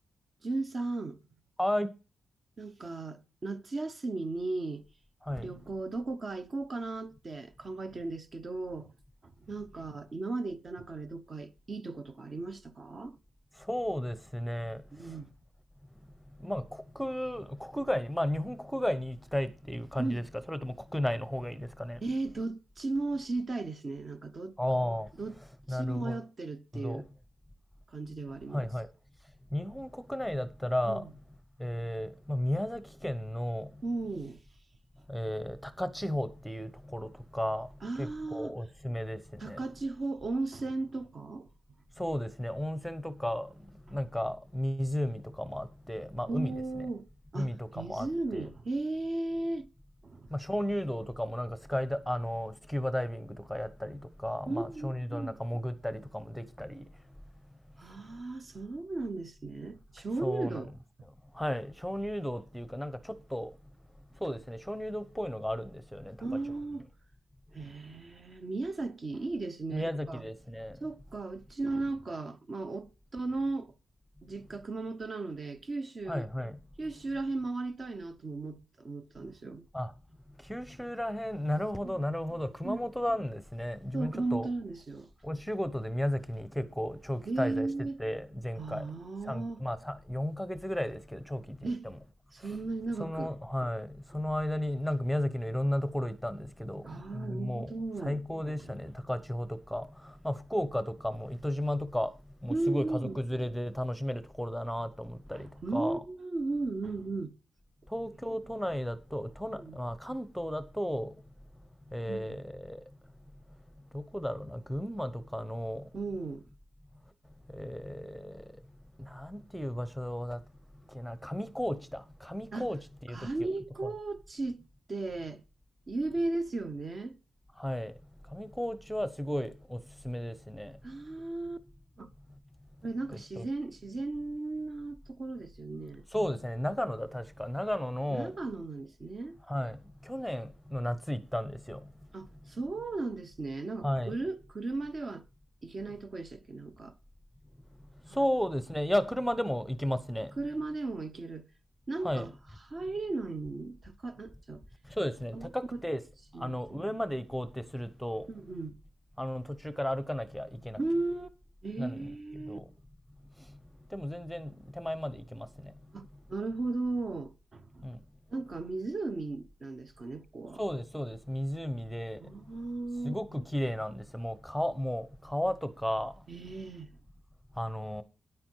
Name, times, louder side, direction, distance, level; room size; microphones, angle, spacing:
voice 1, 0.4-1.2 2.6-4.8 5.4-8.9 9.2-13.2 14.9-15.3 20.0-20.2 22.0-24.6 25.2-25.4 25.7-27.1 27.9-28.7 30.8-31.0 33.8-34.4 37.8-38.6 39.4-41.5 43.9-44.0 46.3-47.1 47.3-47.5 47.7-49.7 50.0-50.3 54.5-55.4 57.8-60.7 66.2-66.8 67.5-70.2 70.8-73.7 74.2-76.2 76.8-79.6 81.8-82.0 82.6-82.8 83.9-85.1 87.3-88.0 88.6-89.6 91.6-91.9 92.3-93.3 96.8-98.2 98.6-98.8 102.5-103.2 105.3-107.3 109.5-109.8 112.1-112.4 115.9-116.5 122.5-122.7 123.1-124.6 124.9-125.4 125.9-127.2 130.8-131.6 132.0-132.1 132.8-136.0 138.1-139.4 142.1-145.2 145.6-146.9 148.1-148.2 150.4-151.5 151.9-152.3 152.7-154.6 155.3-155.8 156.3-156.9 158.3-158.8 160.8-161.3 161.6-162.6 165.9-167.9 168.3-170.6 172.2-173.1 176.3-177.0, right 3 dB, 40° right, 1.0 m, -36 dB
voice 2, 1.6-1.9 5.2-5.5 13.7-15.2 16.4-22.0 24.6-25.1 25.7-26.2 26.7-27.0 28.5-28.9 29.5-31.0 31.6-33.7 35.1-37.7 38.0-39.6 42.0-46.9 47.3-48.5 50.3-56.8 60.2-60.6 61.3-63.5 64.2-66.2 69.7-70.8 76.1-76.6 79.7-79.9 80.4-84.5 85.2-88.9 89.2-92.0 92.4-92.6 93.0-97.7 98.0-102.1 102.4-106.0 107.9-111.1 111.9-112.8 113.9-115.9 117.5-118.5 119.0-120.4 120.9-122.8 123.1-123.5 127.6-127.9 128.3-130.8 133.1-133.4 136.1-138.3 139.5-141.9 143.8-144.2 148.1-150.3 152.0-152.3 155.0-156.0 156.4-158.3 159.2-160.8 161.8-162.7 163.9-165.7 167.8-168.0 170.6-172.2 173.0-176.1 177.6-178.0, equal, ahead, 0.9 m, -34 dB
9.9 x 8.7 x 4.6 m
cardioid pair, 100°, 0 cm